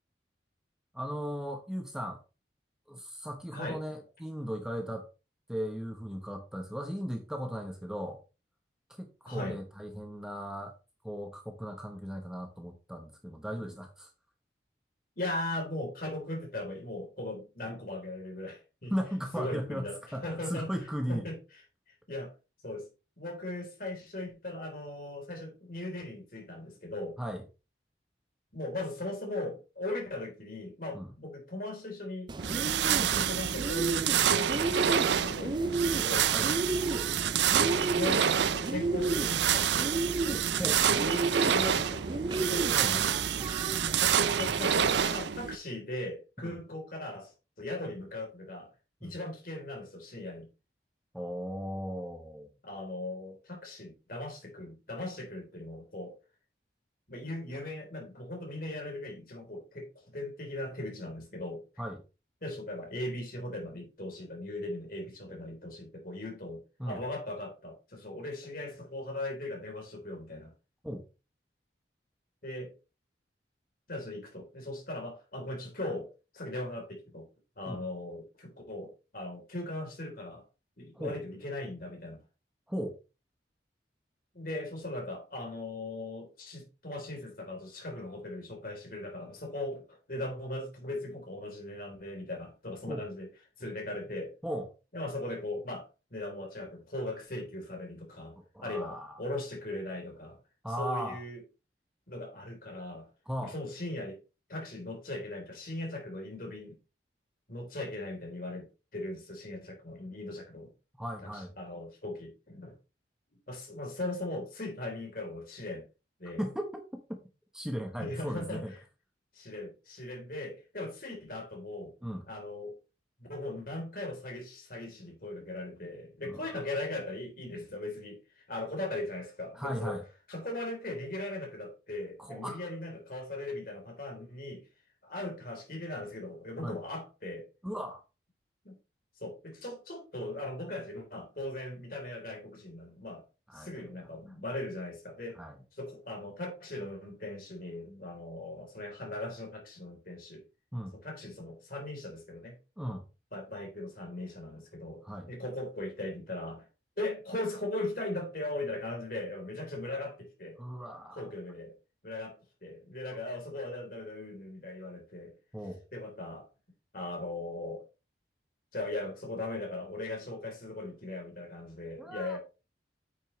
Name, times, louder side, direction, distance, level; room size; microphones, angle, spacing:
voice 1, 0.9-2.2 2.9-5.1 5.5-8.2 8.9-10.7 11.0-14.1 18.9-21.3 27.2-27.4 30.9-31.1 36.3-36.5 40.6-40.8 42.7-43.1 46.4-46.6 49.0-49.1 51.1-52.5 61.8-62.0 66.8-67.0 70.8-71.1 77.7-77.8 80.9-81.2 82.7-83.0 92.9-93.0 94.4-94.7 98.5-99.2 100.6-101.2 103.3-103.5 111.0-111.5 116.4-117.2 117.5-118.7 122.0-122.2 126.2-126.6 129.5-130.0 132.2-132.7 136.6-136.8 137.6-138.0 143.5-144.0 145.4-145.6 150.7-150.9 152.8-153.0 155.0-155.3 160.6-161.3 165.5-165.8 172.0-172.4, equal, 5° right, 1.0 m, -37 dB
voice 2, 9.3-9.6 15.2-18.9 19.4-20.0 20.2-20.7 21.1-21.6 22.1-22.3 22.6-22.9 23.2-27.2 28.5-32.3 32.9-36.3 37.7-40.4 41.0-42.7 43.8-48.7 49.0-50.5 52.6-56.2 57.1-61.6 62.4-70.5 72.4-72.7 73.9-77.3 77.6-80.4 80.8-82.2 84.3-93.3 93.6-94.3 94.9-100.4 100.8-101.4 102.1-103.1 103.4-104.2 104.5-106.8 107.5-110.7 111.2-112.8 113.5-115.8 116.2-116.5 118.0-118.8 119.3-121.9 122.3-122.7 123.2-130.0 130.3-134.6 135.0-137.5 138.6-138.8 139.2-143.3 143.5-145.4 145.7-150.4 150.9-152.5 153.3-156.7 157.0-160.6 161.1-161.7 162.0-162.4 162.6-165.3 165.9-166.5 166.9-167.8 168.7-172.4, left 2 dB, 55° left, 3.7 m, -39 dB
Bird, 32.3-45.0, right 2 dB, 25° right, 0.5 m, -34 dB
sound 1, 32.4-45.6, right 8 dB, 80° right, 0.5 m, -28 dB
8.7 x 6.4 x 3.2 m
head